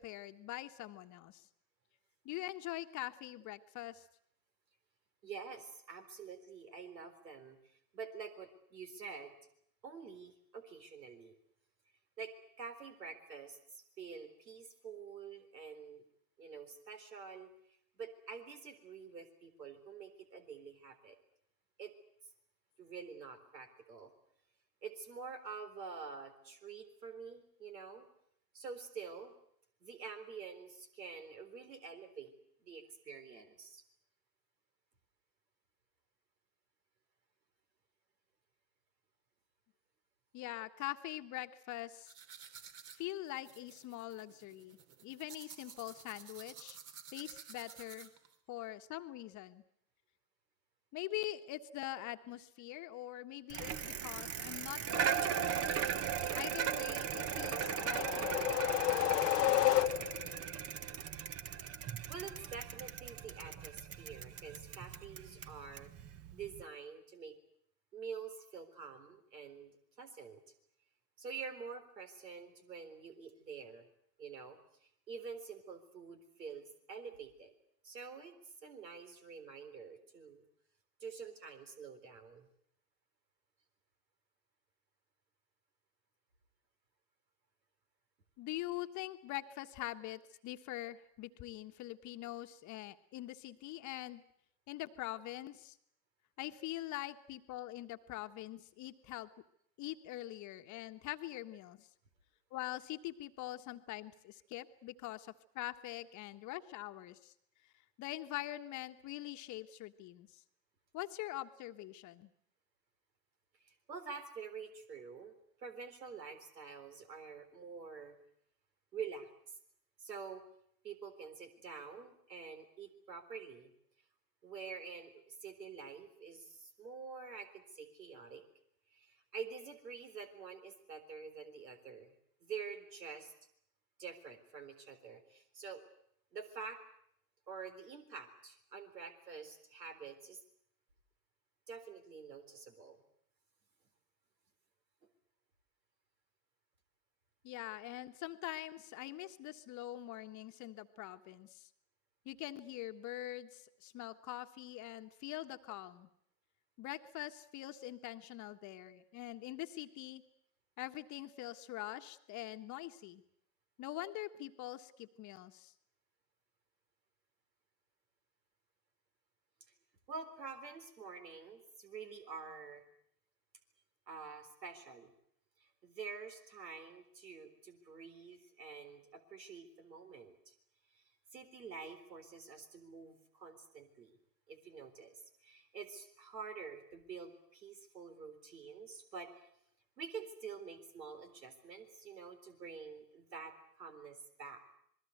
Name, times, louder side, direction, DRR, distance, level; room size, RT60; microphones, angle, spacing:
voice 1, 0.0-1.4 2.2-4.0 40.3-42.1 43.0-46.8 47.1-48.1 48.5-49.6 50.9-55.5 56.3-58.8 88.4-94.2 94.7-95.8 96.4-99.3 99.8-101.9 102.5-107.3 108.0-110.4 110.9-112.3 147.4-151.7 152.2-156.1 156.8-160.2 160.8-163.2 163.8-165.7, left 15 dB, 35° left, 9 dB, 1.4 m, -44 dB
voice 2, 5.2-9.4 9.8-11.3 12.2-16.1 16.4-17.5 18.0-21.2 21.8-21.9 22.8-24.1 24.8-28.1 28.5-29.3 29.8-32.3 32.6-33.8 62.1-65.9 66.3-67.4 67.9-70.4 71.2-73.9 74.2-77.5 77.8-80.5 81.0-82.5 113.6-115.3 115.6-118.2 118.9-119.6 120.0-120.4 120.8-123.7 124.4-128.4 128.9-132.2 132.4-133.3 134.0-135.8 136.3-136.8 137.5-140.4 141.7-143.0 170.1-172.8 174.1-175.1 175.6-180.5 180.9-181.0 181.3-184.2 184.5-189.5 190.0-194.6, right 5 dB, 75° right, 9 dB, 4.0 m, -48 dB
sound 1, 42.1-48.3, right 7 dB, 45° right, 3.6 m, -53 dB
Bicycle, 53.5-66.6, right 8 dB, 30° right, 1.3 m, -38 dB
sound 2, 57.3-60.4, left 14 dB, 65° left, 1.0 m, -31 dB
27.0 x 21.0 x 8.0 m, 0.70 s
figure-of-eight pair, 95°, 50 cm